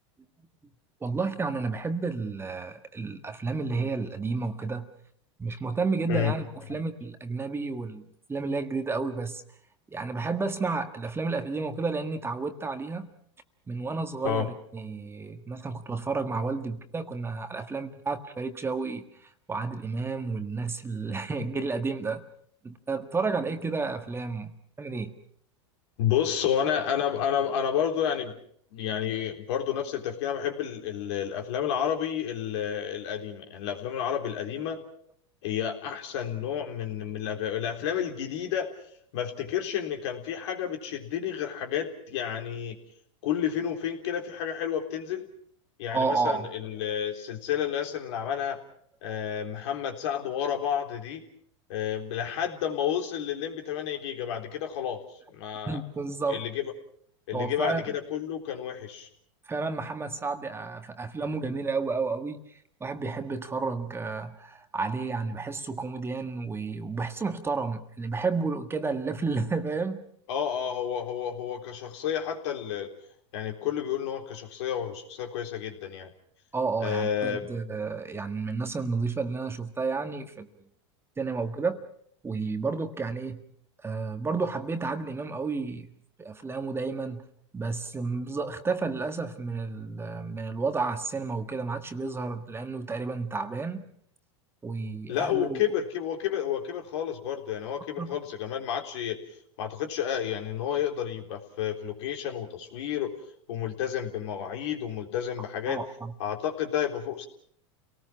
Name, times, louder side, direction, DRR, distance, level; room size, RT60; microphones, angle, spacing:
voice 1, 1.0-4.9 5.4-8.0 8.3-9.4 9.9-13.1 13.7-19.0 19.5-22.2 22.6-25.1 45.9-46.5 55.7-56.4 57.3-57.9 59.5-62.4 62.8-70.0 76.5-80.5 81.2-81.8 82.2-83.4 83.8-85.9 86.2-87.2 87.5-93.8 94.6-95.6 98.0-98.2 105.7-106.1, right 4 dB, 15° right, 8 dB, 1.7 m, -31 dB
voice 2, 26.0-28.4 28.7-34.8 35.4-38.7 39.1-42.8 43.2-45.2 45.8-48.6 49.0-51.2 51.7-55.0 55.3-55.8 56.3-56.7 57.3-59.1 70.3-72.9 73.3-76.1 76.8-77.4 95.1-99.2 99.6-103.1 103.5-105.8 106.2-107.3, left 9 dB, 70° left, 4 dB, 3.8 m, -30 dB
29.5 x 19.0 x 5.9 m, 0.62 s
hypercardioid pair, 105°, 16 cm